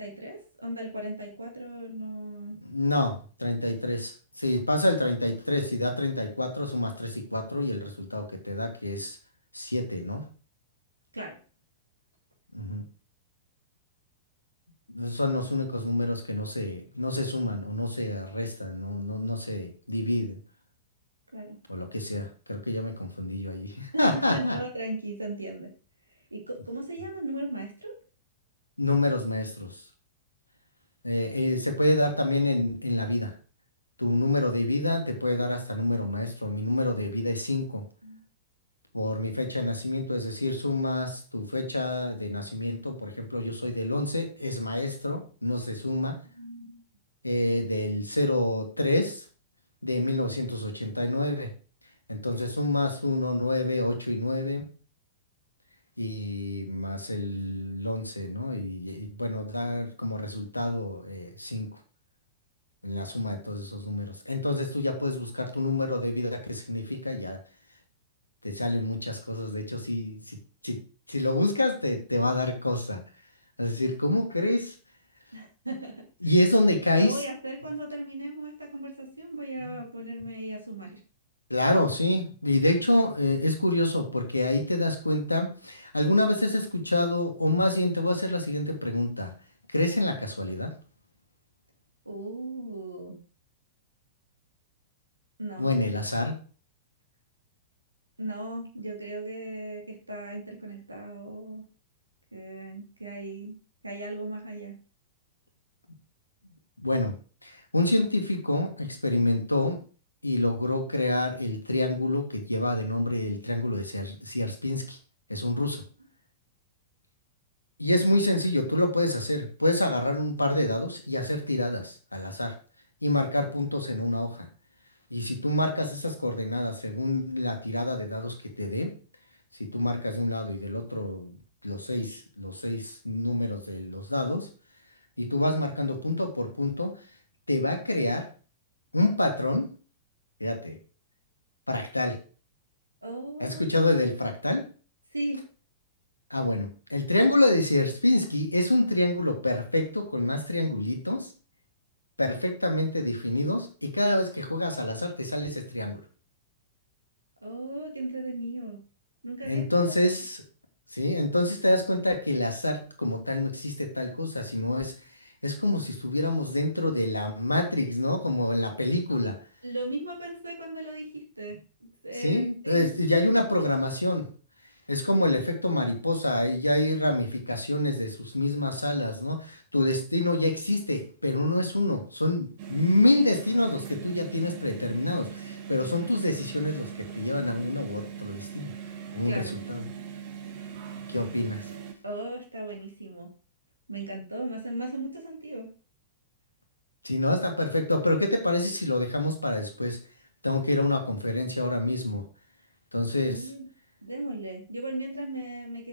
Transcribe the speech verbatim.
¿treinta y tres? ¿Onda el cuarenta y cuatro no...? No, treinta y tres. Si pasa el treinta y tres y da treinta y cuatro, sumas tres y cuatro y el resultado que te da que es siete, ¿no? Claro. Uh-huh. Esos son los únicos números que no se, no se suman o no se restan, no, no, no se dividen. Claro. O lo que sea. Creo que yo me confundí yo ahí. No, tranqui, se entiende. ¿Y cómo se llama? ¿Números maestros? Números maestros. Eh, eh, se puede dar también en, en la vida. Tu número de vida te puede dar hasta número maestro. Mi número de vida es cinco. Por mi fecha de nacimiento, es decir, sumas tu fecha de nacimiento. Por ejemplo, yo soy del once, es maestro, no se suma. Eh, del cero tres de mil novecientos ochenta y nueve. Entonces sumas uno, nueve, ocho y nueve. Y más el once, ¿no? Y, y bueno, da como resultado eh, cinco. La suma de todos esos números. Entonces tú ya puedes buscar tu número de vida, qué significa, ya te salen muchas cosas. De hecho, si, si, si, si lo buscas, te, te va a dar cosa. Es decir, ¿cómo crees? Y es donde caes. Lo voy a hacer cuando terminemos esta conversación, voy a ponerme ahí a sumar. Claro, sí. Y de hecho, eh, es curioso porque ahí te das cuenta. ¿Alguna vez has escuchado, o más bien te voy a hacer la siguiente pregunta? ¿Crees en la casualidad? Uh, no. ¿O en el azar? No, yo creo que, que está interconectado, que, que, hay, que hay algo más allá. Bueno, un científico experimentó y logró crear el triángulo que lleva de nombre el triángulo de Sierpinski. Es un ruso. Y es muy sencillo, tú lo puedes hacer. Puedes agarrar un par de dados y hacer tiradas al azar y marcar puntos en una hoja. Y si tú marcas esas coordenadas según la tirada de dados que te dé, si tú marcas de un lado y del otro los seis, los seis números de los dados, y tú vas marcando punto por punto, te va a crear un patrón, fíjate, fractal. Oh. ¿Has escuchado del fractal? Sí. Ah, bueno. El triángulo de Sierpinski es un triángulo perfecto con más triangulitos perfectamente definidos y cada vez que juegas al azar te sale ese triángulo. Oh, qué entretenido. Nunca entonces, sí, entonces te das cuenta que el azar como tal no existe tal cosa, sino es, es como si estuviéramos dentro de la Matrix, ¿no? Como en la película. Lo mismo pensé cuando lo dijiste. Eh, sí, sí. Ya hay una programación. Es como el efecto mariposa, ahí ya hay ramificaciones de sus mismas alas, ¿no? Tu destino ya existe, pero no es uno, son mil destinos los que tú ya tienes predeterminados, pero son tus decisiones los que te llevan a uno u otro destino, un claro. resultado. ¿Qué opinas? Oh, está buenísimo, me encantó, me hace, me hace mucho sentido. Sí, no, está perfecto, pero ¿qué te parece si lo dejamos para después? Tengo que ir a una conferencia ahora mismo, entonces... Démosle, yo por mientras me, me quedé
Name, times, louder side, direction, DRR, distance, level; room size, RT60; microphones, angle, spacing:
voice 1, 0.0-2.6 11.1-11.4 21.3-21.6 23.9-25.7 26.3-27.9 38.0-38.2 46.3-46.8 75.3-76.3 77.0-81.0 92.0-93.2 95.4-95.7 98.2-101.6 102.3-103.6 103.8-104.8 143.0-143.8 145.1-145.4 157.4-158.8 159.2-159.6 169.6-172.9 189.2-189.6 192.0-193.3 193.9-195.7 203.3-203.7 204.0-205.9, right 1 dB, 85° right, 2 dB, 2.5 m, -36 dB
voice 2, 2.6-9.2 9.5-10.3 12.5-12.8 14.9-20.4 21.7-24.6 28.8-29.8 31.0-33.3 34.0-37.8 38.9-46.2 47.2-49.2 49.8-51.5 52.1-54.7 56.0-61.7 62.8-67.4 68.4-70.4 70.6-70.8 71.1-73.0 73.6-74.7 76.2-77.2 79.6-79.7 81.5-89.3 89.7-90.7 95.6-96.4 106.8-107.1 107.4-109.8 110.2-115.0 115.3-115.8 117.8-122.6 123.0-124.5 125.1-128.9 129.6-131.3 131.6-134.5 135.2-137.0 137.5-138.3 138.9-139.7 140.4-140.8 141.7-142.2 143.4-144.7 146.3-151.3 152.2-156.0 159.4-160.4 160.9-164.9 165.4-169.4 172.2-174.3 174.9-188.7 189.1-189.4 189.7-189.9 191.1-191.6 197.0-200.0 200.4-202.2 202.9-203.5, left 1 dB, 90° left, 5 dB, 2.0 m, -27 dB
sound 1, 182.6-191.9, right 8 dB, 50° right, 2.1 m, -40 dB
7.3 x 7.0 x 6.5 m, 0.37 s
figure-of-eight pair, 100°, 0 cm